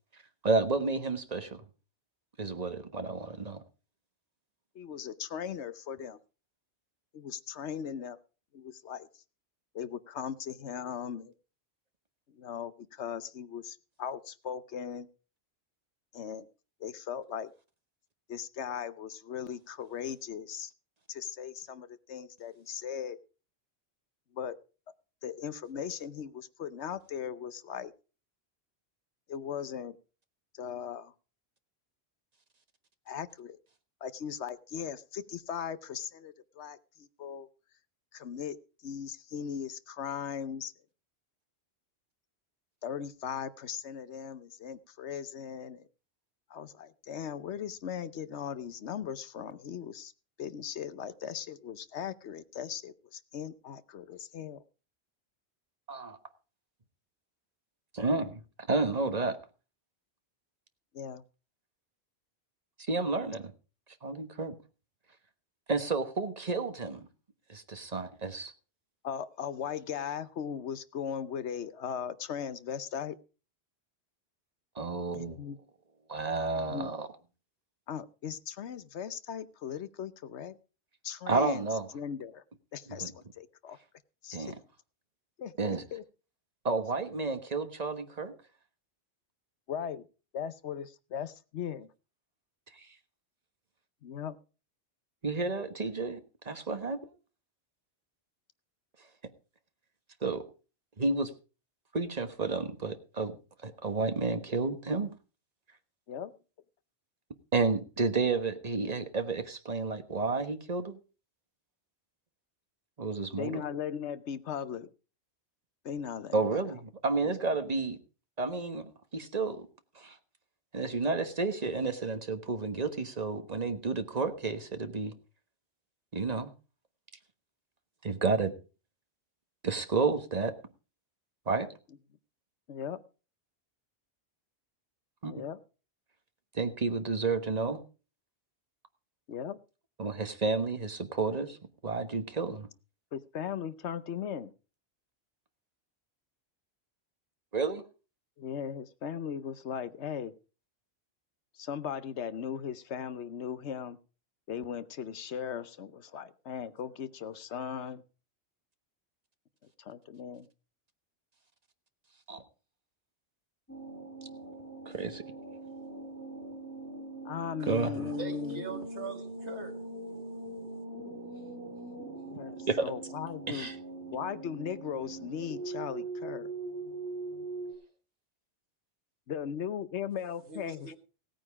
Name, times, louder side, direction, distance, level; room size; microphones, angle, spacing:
voice 1, 0.4-1.6 2.4-3.6 55.9-56.2 57.9-59.4 62.9-63.5 64.0-64.5 65.7-67.1 67.5-68.5 74.7-75.4 76.1-77.1 81.3-81.9 82.9-83.1 84.3-84.5 85.6-85.8 86.6-88.3 92.7-92.9 95.2-96.2 96.4-97.0 100.2-100.4 101.0-101.3 101.9-103.3 103.6-105.1 107.5-111.0 113.0-113.6 116.3-118.0 118.4-119.7 119.9-120.2 120.7-125.1 126.1-126.5 128.0-128.5 129.6-130.5 131.5-131.7 135.2-135.4 136.5-137.8 140.0-141.6 141.8-142.7 147.5-147.8 162.3-162.4 164.8-165.2 167.7-167.9 172.7-172.9 173.5-173.7, right 3 dB, 35° right, 1.4 m, -31 dB
voice 2, 4.7-6.2 7.1-8.2 8.5-9.1 9.7-11.3 12.3-15.1 16.1-16.5 16.8-17.5 18.3-20.7 21.1-23.2 24.3-24.6 25.2-27.9 29.3-30.0 30.5-31.1 33.1-33.6 34.0-37.5 38.1-38.6 38.8-40.7 42.8-45.8 46.5-50.1 50.4-54.6 60.9-61.2 69.0-73.2 75.2-75.6 76.5-76.9 77.9-80.6 81.0-81.7 81.9-82.4 82.7-83.8 84.2-84.5 85.4-86.0 89.7-90.1 90.3-91.9 94.0-94.4 106.1-106.3 113.4-114.9 115.8-116.6 117.2-117.3 132.7-133.0 135.2-135.6 139.3-139.6 143.1-144.5 148.4-150.3 151.6-154.0 154.5-158.0 159.8-160.5 167.2-168.6 172.2-173.7 174.1-176.5 179.3-180.9, left 8 dB, 85° left, 1.1 m, -38 dB
sound 1, 163.7-177.7, right 2 dB, 15° left, 3.1 m, -42 dB
voice 3, 167.9-169.8 180.5-181.0, right 5 dB, 85° right, 2.0 m, -41 dB
17.0 x 9.1 x 4.8 m
omnidirectional pair, 1.1 m